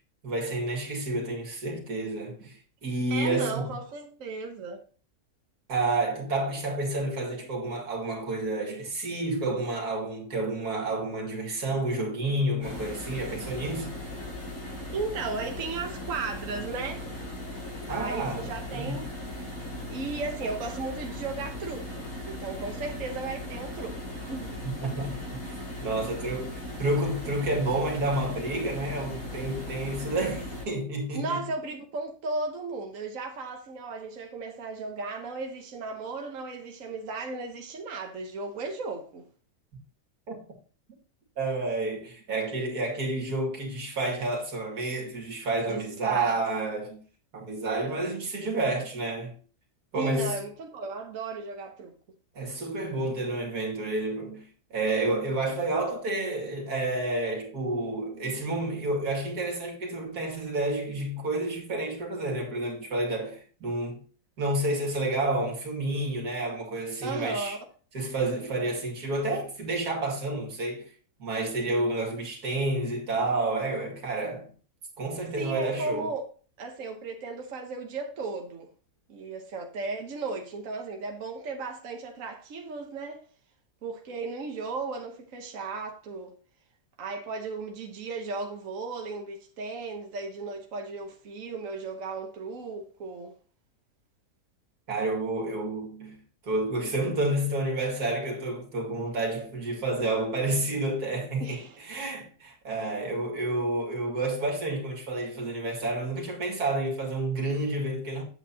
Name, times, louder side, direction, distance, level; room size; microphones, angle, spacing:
voice 1, 0.2-3.8 5.7-14.0 17.9-19.0 25.0-25.4 25.8-31.4 40.3-40.4 41.4-47.0 47.3-49.3 49.9-50.4 52.3-64.0 64.4-67.5 67.9-70.8 71.2-74.5 75.0-76.1 94.9-96.2 96.5-108.2, right 2 dB, 90° right, 2.7 m, -30 dB
voice 2, 3.1-4.8 14.9-17.0 17.9-19.1 19.3-19.5 19.9-24.0 24.2-24.6 31.1-39.2 45.7-46.4 50.0-51.9 67.0-67.6 75.4-76.2 76.6-78.7 79.1-83.2 83.8-86.3 87.0-93.3 101.4-101.8, right 3 dB, 60° right, 1.4 m, -35 dB
sound 1, 12.6-30.6, left 1 dB, 65° left, 4.0 m, -38 dB
9.3 x 8.3 x 2.8 m
omnidirectional pair, 1.6 m